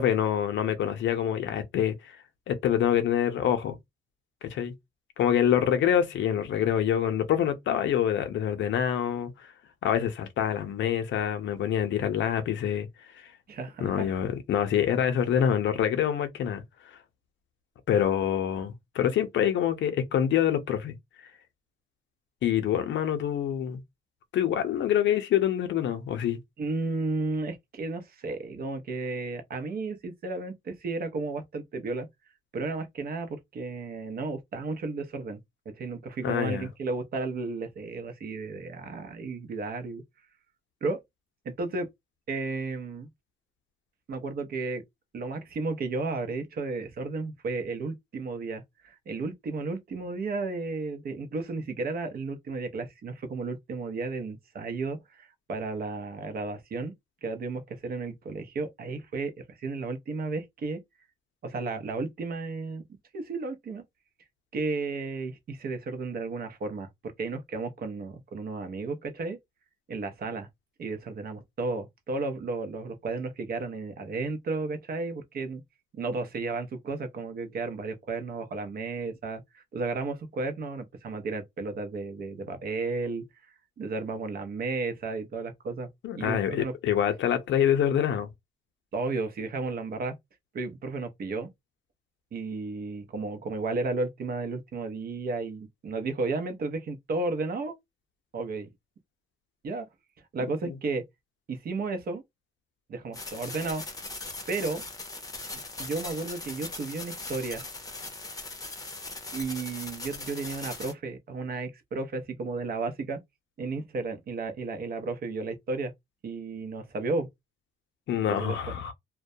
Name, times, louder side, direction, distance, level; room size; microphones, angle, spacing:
voice 1, 0.0-2.1 2.5-3.8 4.4-4.7 5.2-9.5 9.8-12.9 13.8-16.6 17.9-21.0 22.4-23.8 24.3-26.4 36.2-36.7 86.0-88.3 100.6-100.7 118.1-118.9, left 9 dB, 70° left, 0.6 m, -26 dB
voice 2, 13.5-14.1 26.6-32.1 32.5-35.4 35.8-40.0 40.8-41.0 41.4-41.9 42.3-43.1 44.1-44.8 45.1-56.9 57.2-60.8 61.4-62.8 63.1-63.8 64.5-69.4 69.9-70.5 70.8-75.6 75.9-85.9 86.2-86.7 88.9-90.1 90.5-91.5 92.3-97.8 98.3-98.7 99.6-99.9 100.3-101.0 101.5-102.2 102.9-103.8 104.5-104.8 105.5-107.6 109.3-113.2 113.6-115.9 116.2-117.3 118.4-118.6, right 3 dB, 50° right, 0.7 m, -33 dB
sound 1, 103.1-110.9, left 2 dB, 20° left, 0.7 m, -39 dB
2.2 x 2.1 x 2.6 m
cardioid pair, 90°, 20 cm